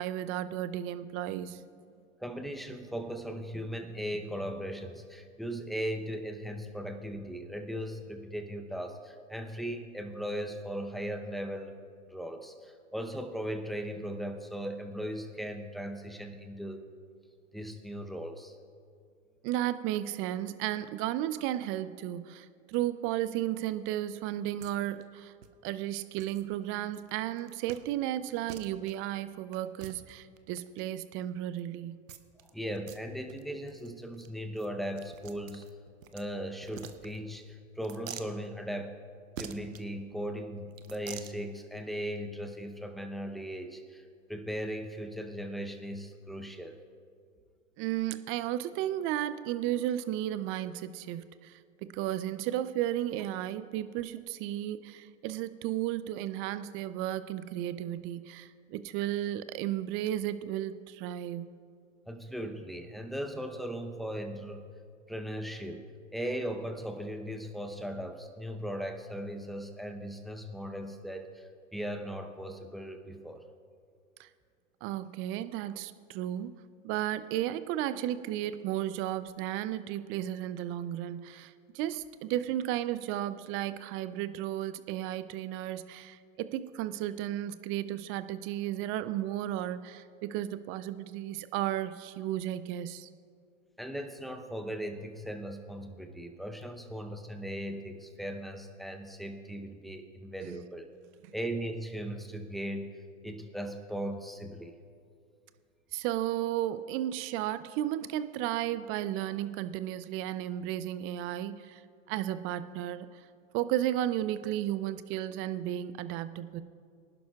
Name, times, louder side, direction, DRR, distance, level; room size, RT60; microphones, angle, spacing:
voice 1, 0.0-1.6 19.4-25.3 25.6-32.0 47.8-61.6 74.2-74.3 74.8-76.5 76.8-93.1 100.5-100.6 105.9-111.8 112.1-113.1 113.5-116.6, right 12 dB, 35° right, 14 dB, 0.5 m, -34 dB
voice 2, 2.2-11.8 12.1-16.8 17.5-18.5 32.5-35.7 36.1-38.9 39.4-46.8 62.1-64.7 65.1-65.8 66.1-73.4 93.8-100.9 101.3-103.0 103.2-104.7, equal, ahead, 5 dB, 0.8 m, -38 dB
sound 1, 24.6-24.7 25.0-25.1 25.4-25.5 26.2-26.4 26.9-27.1 27.4-27.8 28.1-28.2 28.5-28.9 29.5-30.8 32.1-32.5 32.7-33.0 33.3-33.4 33.7-33.9 34.1-34.3 34.6-36.2 36.6-37.4 37.8-38.3 39.4-39.8 40.7-41.3, right 8 dB, 80° right, 0.9 m, -46 dB
24.0 x 11.0 x 2.4 m, 2.3 s
hypercardioid pair, 105°, 39 cm